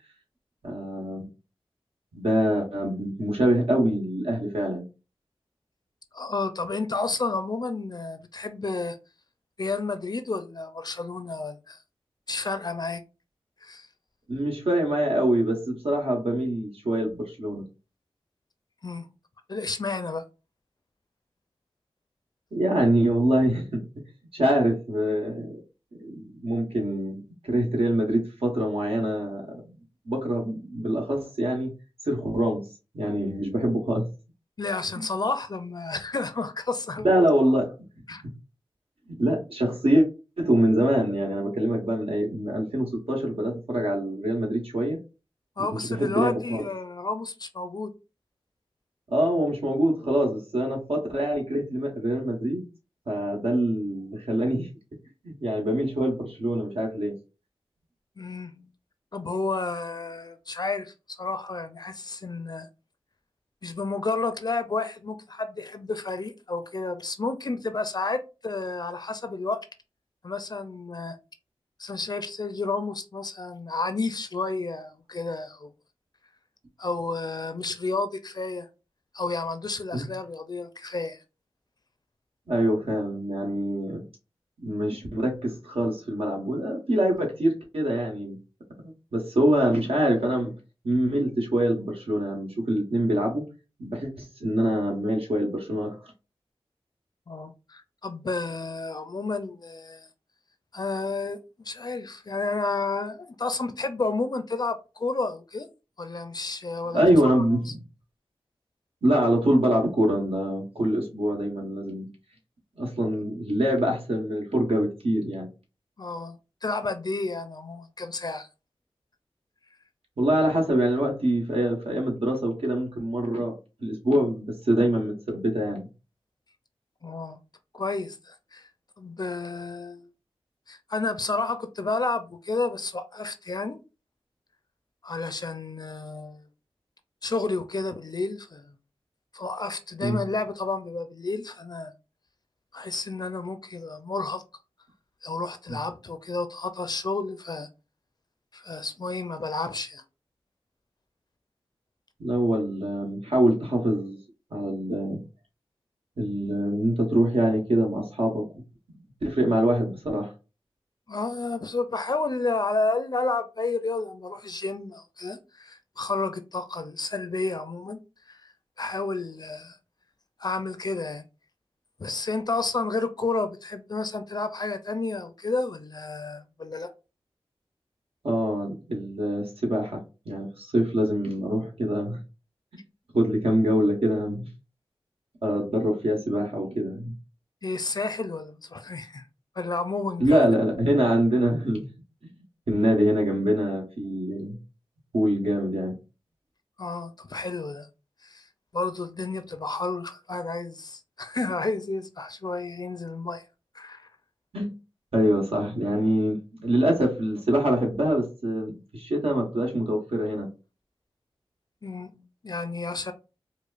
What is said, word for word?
آه، ده مشابه قوي للاهلي فعلا. اه، طب انت اصلا عموما بتحب ريال مدريد ولا برشلونة ولا مش فارقة معاك؟ مش فارق معايا قوي، بس بصراحه بميل شويه لبرشلونه. مم. اشمعنى بقى؟ يعني والله مش عارف. آه، ممكن كرهت ريال مدريد في فتره معينه. بكره بالاخص يعني سيرخو راموس، يعني مش بحبه خالص. ليه، عشان صلاح لما لما كسر؟ لا لا والله. لا، شخصيته من زمان، يعني انا بكلمك بقى من أي... من ألفين وستاشر بدات اتفرج على ريال مدريد شويه. ما اه، كنتش بس بحب لعبه دلوقتي خالص. آه، راموس مش موجود. اه، هو مش موجود خلاص، بس انا في فتره يعني كرهت لم- ريال مدريد. فده اللي خلاني يعني بميل شويه لبرشلونه، مش عارف ليه. مم. طب هو آه، مش عارف بصراحة، يعني حاسس إن مش بمجرد لاعب واحد ممكن حد يحب فريق أو كده، بس ممكن بتبقى ساعات آه، على حسب الوقت. مثلا آه، مثلا شايف سيرجي راموس مثلا عنيف شوية أو كده، أو أو آه، مش رياضي كفاية، أو يعني ما عندوش الأخلاق الرياضية الكفاية. ايوه فعلا، يعني مش مركز خالص في الملعب. في لعيبه كتير كده يعني. بس هو مش عارف، انا ملت شويه لبرشلونه، يعني بشوف الاتنين بيلعبوا بحس ان انا مايل شويه لبرشلونه اكتر. اه، طب آه، عموما آه، آه، مش عارف يعني أنا، أنت أصلا بتحب عموما تلعب كورة أو كده، ولا مش ولا ايوه انا تتفرج بس؟ ب... لا، على طول بلعب كوره. أنا كل اسبوع دايما لازم. اصلا اللعب احسن من الفرجه بكتير يعني. اه، تلعب قد إيه يعني عموما كام ساعة؟ والله على حسب، يعني دلوقتي في أي... في ايام الدراسه وكده ممكن مره في الاسبوع، بس دايما متثبته يعني. اه، طب كويس ده. طب آه، أنا بصراحة كنت بلعب وكده بس وقفت يعني، علشان آه، شغلي وكده بالليل، ف- فوقفت. دايما مم. اللعب طبعا بيبقى بالليل، فأنا بحس إن أنا ممكن أبقى مرهق لو رحت لعبت وكده واتقطع الشغل، ف... فاسمه إيه ما بلعبش يعني. الاول حاول تحافظ على ال... ال... ان انت تروح يعني كده مع اصحابك، تفرق مع الواحد بصراحه. آه، بس بحاول على الأقل ألعب أي رياضة لما أروح الجيم أو كده، بخرج الطاقة السلبية عموما. بحاول آه، أعمل كده يعني. بس أنت أصلا غير الكورة بتحب مثلا تلعب حاجة تانية أو كده، ولا ولا لأ؟ اه، السباحه يعني في الصيف لازم اروح كده، خد لي كام جوله كده، اتدرب فيها سباحه وكده. إيه، الساحل ولا بتروح فين؟ ولا عموما لا ك لا لا، هنا عندنا في النادي هنا جنبنا في بول جامد يعني. آه، طب حلو ده. برضه الدنيا بتبقى حر، فالواحد عايز عايز يسبح شوية ينزل المية. ايوه صح، يعني للاسف السباحه بحبها، بس في الشتاء ما بتبقاش متوفره هنا. مم. يعني عشان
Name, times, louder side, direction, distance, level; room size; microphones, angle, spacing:
voice 1, 0.6-1.3 2.1-4.8 14.3-17.6 22.5-23.8 24.3-25.6 26.0-29.6 30.1-31.7 32.0-32.7 32.9-34.1 34.9-35.0 37.0-37.7 39.1-40.1 40.4-45.0 45.8-46.7 49.1-52.7 53.1-54.7 55.2-57.1 79.9-80.1 82.5-84.0 84.6-88.4 88.8-90.5 90.8-93.5 93.8-96.0 106.9-107.6 109.0-112.1 112.8-115.5 120.2-125.8 140.0-140.2 145.7-145.8 152.2-154.2 154.5-155.2 156.2-158.5 159.2-160.3 178.2-182.2 183.1-184.5 185.4-187.1 190.2-191.9 192.7-194.6 195.1-196.0 204.5-204.7 205.1-210.5, right 1 dB, 75° right, 1.3 m, -25 dB
voice 2, 6.1-9.0 9.6-11.8 12.3-13.0 13.6-13.9 18.8-19.1 19.5-20.2 34.6-37.1 38.1-38.2 45.6-47.9 58.2-58.7 59.1-62.7 63.6-69.6 70.2-71.2 71.8-75.7 76.8-78.7 79.1-81.2 97.3-100.1 100.7-105.7 106.0-107.7 116.0-118.5 127.0-127.4 127.7-128.7 129.0-130.1 130.7-133.8 135.0-136.4 137.2-138.8 139.3-141.9 142.7-144.4 145.2-147.7 148.5-150.0 161.1-168.0 168.3-168.5 168.8-169.8 170.4-171.2 172.0-176.9 187.6-189.2 189.6-190.5 196.8-197.9 198.2-198.5 198.7-203.4 203.7-204.1 211.8-213.1, left 3 dB, 45° left, 0.4 m, -31 dB
4.9 x 2.1 x 2.4 m
wide cardioid pair, 65°, 10 cm